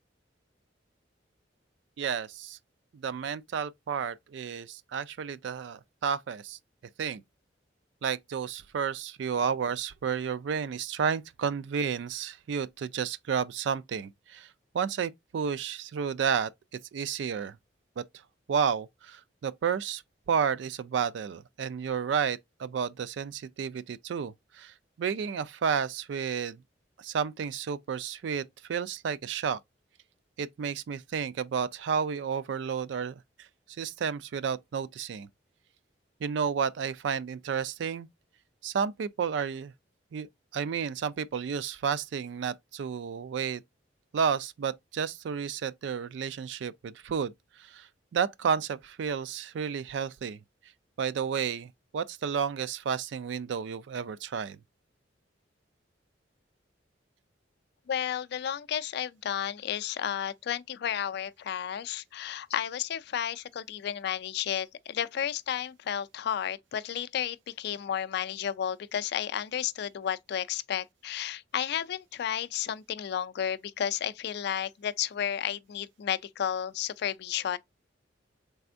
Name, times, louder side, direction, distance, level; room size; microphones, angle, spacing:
voice 1, 2.0-2.6 2.9-6.6 7.0-7.2 8.0-14.5 14.7-16.5 16.9-17.6 18.0-18.1 18.5-20.0 20.3-26.6 27.0-29.6 30.4-33.5 33.8-35.3 36.2-38.1 38.6-39.7 40.1-40.3 40.5-43.6 44.1-50.4 51.0-54.6, right 7 dB, 65° right, 0.3 m, -31 dB
voice 2, 57.9-77.6, left 9 dB, 60° left, 0.3 m, -32 dB
4.1 x 3.4 x 2.5 m
head